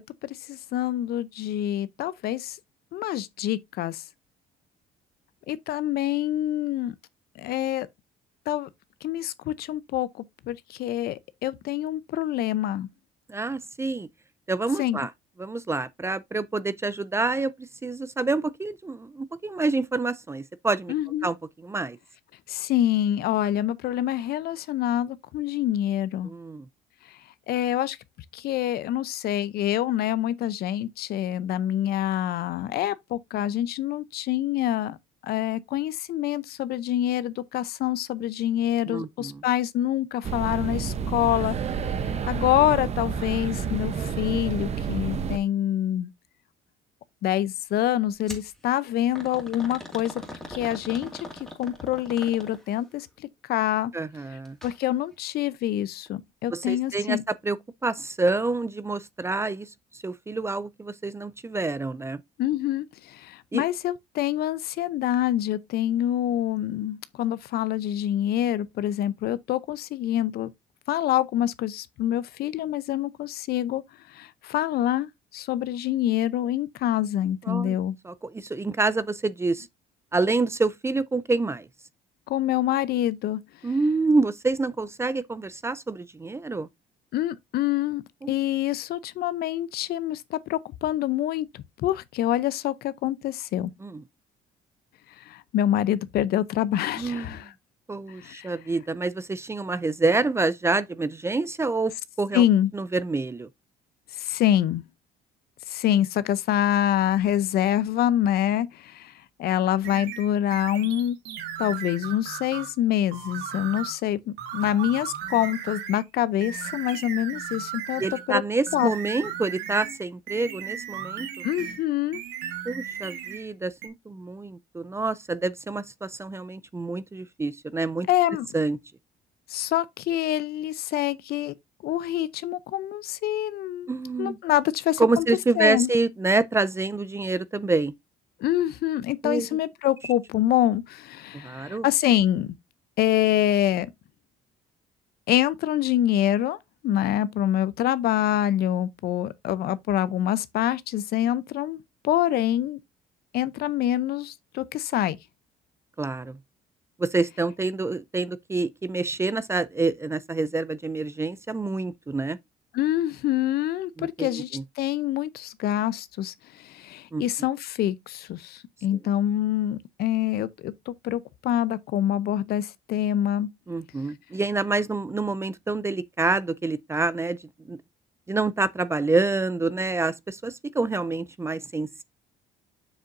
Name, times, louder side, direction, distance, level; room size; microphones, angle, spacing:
voice 1, 0.0-2.6 2.9-4.0 5.5-6.9 7.4-7.9 8.5-8.7 9.0-10.1 10.5-12.9 14.8-15.0 20.9-21.3 22.5-26.3 27.5-28.0 28.3-35.0 35.2-41.6 42.3-46.1 47.2-50.1 50.5-53.1 53.5-53.9 54.6-57.2 62.4-70.5 70.9-73.8 74.1-78.0 82.3-83.4 87.1-93.7 95.3-97.5 98.2-98.5 102.3-102.7 104.2-104.8 105.7-109.1 109.4-111.2 111.6-118.0 118.3-118.4 118.7-118.9 121.4-122.2 128.1-128.5 129.5-131.5 131.8-133.9 134.2-135.3 135.6-135.9 138.4-142.6 143.0-143.9 145.3-146.6 146.8-152.8 153.3-155.2 162.7-173.5, left 12 dB, 65° left, 0.6 m, -26 dB
voice 2, 13.3-14.1 14.5-15.1 15.4-20.9 21.2-22.0 26.2-26.7 38.9-39.4 53.9-54.6 56.5-57.2 57.4-57.6 57.8-62.2 63.5-63.6 77.4-77.8 78.0-79.7 80.1-81.7 83.6-86.7 88.2-88.3 93.8-94.0 96.9-97.5 97.9-101.9 102.2-102.4 102.7-103.5 118.0-121.3 122.7-128.1 128.5-128.8 133.9-134.4 135.0-137.9 139.2-139.5 140.0-140.1 141.3-141.9 156.0-156.4 157.0-162.4 164.0-164.6 167.1-167.2 173.7-177.4 177.6-177.8 178.3-182.0, right 3 dB, 15° right, 0.4 m, -27 dB
sound 1, 40.2-45.4, right 7 dB, 40° right, 0.8 m, -29 dB
sound 2, 48.3-48.5 49.1-52.8 54.4-54.8 55.1-55.2 56.1-56.2, left 1 dB, 5° left, 2.3 m, -40 dB
sound 3, 109.8-112.7 113.1-114.0 114.4-116.0 116.4-118.3 118.7-121.8 122.1-123.5 123.8-123.9, right 8 dB, 90° right, 1.6 m, -36 dB
7.2 x 6.4 x 2.6 m
cardioid pair, 110°, 17 cm